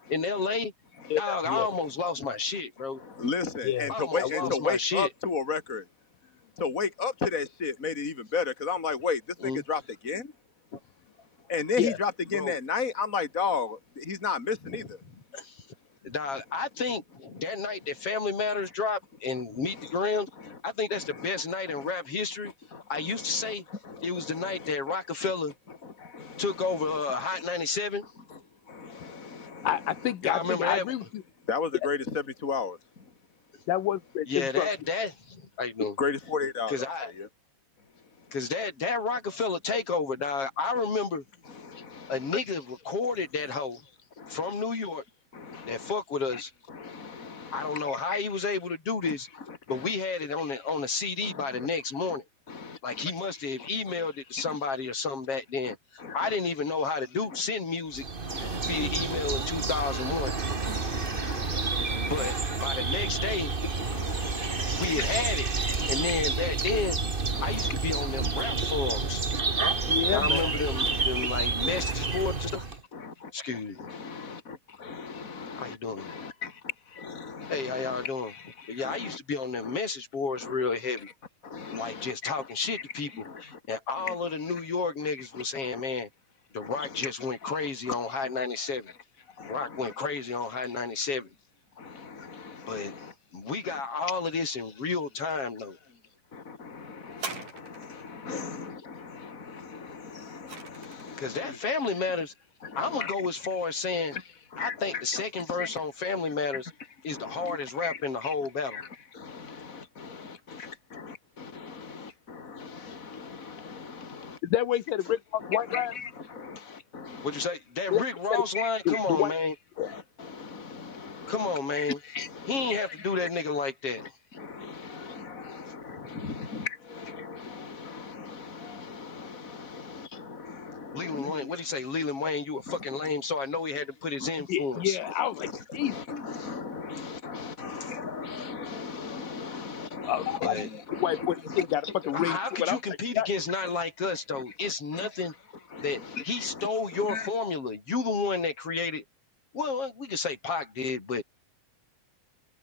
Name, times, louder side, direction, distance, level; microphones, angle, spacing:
voice 1, 0.1-0.7 1.2-3.0 3.9-5.1 9.4-9.6 10.7-10.8 12.3-12.6 14.7-14.8 15.3-15.6 16.0-20.3 20.6-22.5 22.9-23.6 24.0-25.5 26.4-28.1 30.2-30.9 34.3-35.9 36.7-37.1 38.3-41.2 42.1-43.8 44.3-45.0 45.6-46.5 47.5-49.3 49.7-52.2 52.8-58.0 58.6-60.5 62.0-63.5 64.7-65.5 65.9-67.0 67.4-69.3 70.1-72.6 73.3-73.8 75.5-76.3 77.5-78.3 78.7-81.1 81.7-83.1 83.4-86.1 86.5-88.9 89.4-91.3 92.7-93.1 93.3-95.8 101.2-102.3 102.8-104.1 104.6-106.7 107.0-108.8 117.2-119.5 121.3-122.0 122.5-124.0 126.0-126.2 130.9-135.0 136.4-136.5 137.8-137.9 140.4-140.7 142.1-145.3 145.8-149.0 149.5-151.2, left 4 dB, 45° left, 5.3 m, -31 dB
voice 2, 1.1-1.7 3.6-3.9 4.2-4.5 11.8-12.0 29.6-31.2 33.7-34.7 69.9-70.5 114.4-115.9 117.9-118.0 118.3-118.4 118.9-119.3 119.8-119.9 134.5-136.0 140.1-140.6 141.0-141.4 141.7-142.8 143.1-143.3, left 12 dB, 85° left, 3.1 m, -28 dB
voice 3, 2.9-5.9 6.6-10.3 11.5-15.0 18.5-18.6 19.3-20.6 20.9-21.3 21.7-21.9 22.4-25.3 25.8-27.0 27.3-27.4 28.3-30.1 30.4-30.5 31.4-33.2 36.0-37.3 37.9-38.4 41.5-42.4 44.2-44.5 45.3-45.9 46.3-46.4 46.7-48.2 49.0-49.9 50.4-50.6 51.2-51.7 52.5-53.2 53.6-54.0 54.4-54.6 55.6-56.4 58.3-59.3 59.9-60.0 60.6-63.3 63.6-65.1 65.6-66.1 66.8-66.9 67.3-67.7 68.1-68.7 69.5-70.2 70.7-72.0 72.9-73.3 73.8-79.2 79.6-79.7 80.4-80.5 81.4-83.6 84.0-84.6 85.2-85.8 86.6-88.3 89.3-91.0 91.8-93.1 93.6-93.8 96.3-101.8 102.6-103.2 103.5-104.2 104.5-105.8 106.5-106.6 107.1-108.3 108.6-114.4 115.4-117.5 117.9-118.0 118.5-119.0 119.8-123.3 124.0-131.7 132.7-133.0 134.2-134.3 134.7-142.6 143.6-143.7 144.3-145.4 145.7-147.3, left 5 dB, 25° left, 3.7 m, -37 dB
sound 1, 57.9-72.8, right 4 dB, 35° right, 0.8 m, -29 dB
sound 2, 97.1-98.2 99.9-101.3 102.1-102.2, right 4 dB, 70° right, 8.3 m, -41 dB
omnidirectional pair, 3.8 m